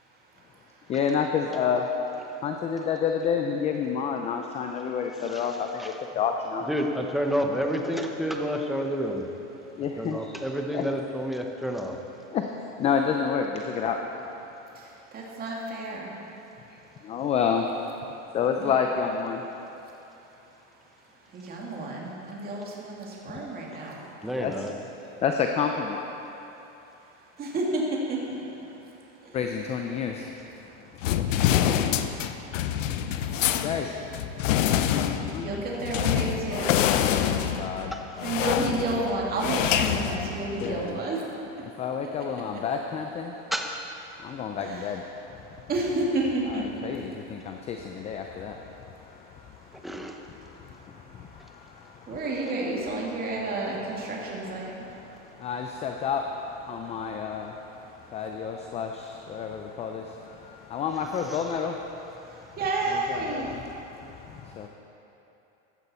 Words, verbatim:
Yeah, not because uh, Hunter did that the other day, and he gave me mine. Now it's time everybody to shut it off. I think they took the option off. Dude, I turned off everything good when I started the room. I turned off everything that it told me I could turn off. No, it doesn't work. They took it out. That's not fair. Oh well. So it's life, young one. The young one? I'm the oldest one in this room right now. No, you're that's, not. That's a compliment. Raising twenty years. Guys. You'll get there pretty soon. And you'll be the old one. I'll be the you'll be the old one. If I wake up with my back cramping, I'm going back to bed. I'm crazy if you think I'm chasing the day after that. Where are you going? You sound like you're at a construction site. I just stepped out on my uh, patio slash whatever we call this. I won my first gold medal. Yay! So.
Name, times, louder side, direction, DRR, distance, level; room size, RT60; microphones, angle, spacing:
voice 1, 0.9-1.9 2.4-6.6 9.8-10.4 10.7-10.8 12.3-12.5 12.8-14.0 17.0-17.7 18.3-19.4 24.4-24.5 25.2-26.0 29.3-30.8 31.1-32.2 32.6-32.8 33.1-34.8 35.2-35.5 36.7-37.9 40.6-41.0 41.8-43.3 44.2-45.0 45.3-45.7 46.8-50.0 50.4-52.2 55.0-62.6 63.1-63.6 63.9-64.7, left 7 dB, 15° left, 4 dB, 0.5 m, -30 dB
voice 2, 5.3-5.9 6.7-9.3 10.0-12.0 24.2-24.7 33.4-33.5 37.9-38.0 43.5-43.9 49.7-50.2 61.3-61.4, equal, ahead, 2 dB, 0.8 m, -30 dB
voice 3, 15.1-16.2 18.5-18.7 21.3-24.0 27.4-28.2 35.4-36.8 38.2-41.2 44.6-44.9 45.7-46.6 52.1-54.7 62.6-63.5, right 2 dB, 25° right, -3 dB, 2.4 m, -30 dB
sound 1, 31.0-40.8, left 10 dB, 80° left, 0.8 m, -26 dB
15.5 x 12.5 x 4.3 m, 3.0 s
supercardioid pair, 145°, 38 cm